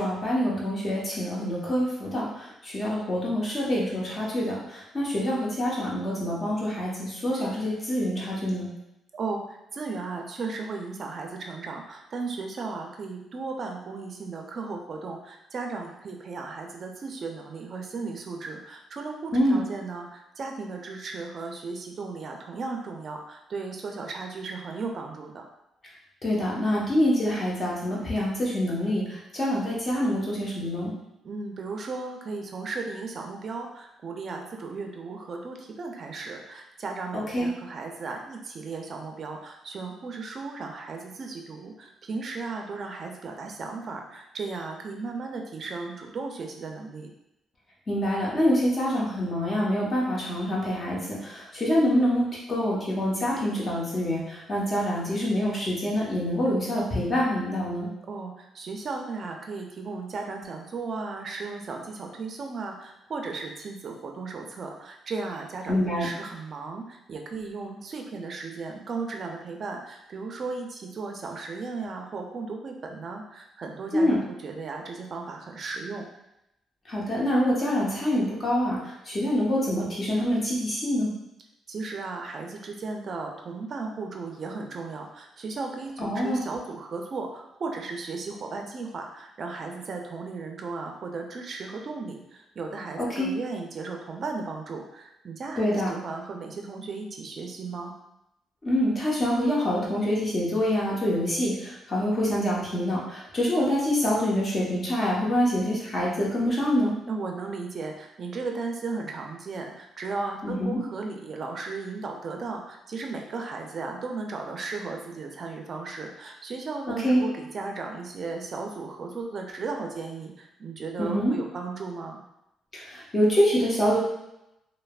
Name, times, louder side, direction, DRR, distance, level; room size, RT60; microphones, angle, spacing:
voice 1, 0.0-8.7 19.3-19.6 26.2-30.9 37.1-37.5 47.9-57.9 65.7-66.1 73.9-74.2 76.9-78.8 79.0-81.1 86.0-86.4 93.0-93.3 95.6-95.9 98.6-106.9 110.4-110.8 117.0-117.2 121.0-121.3 122.7-124.0, equal, 30° left, -5 dB, 1.0 m, -26 dB
voice 2, 9.1-25.4 31.2-47.1 58.1-76.0 81.7-97.9 107.1-122.2, right 4 dB, 50° right, 2 dB, 0.4 m, -35 dB
3.1 x 2.0 x 2.3 m, 0.86 s
cardioid pair, 90°, 0 cm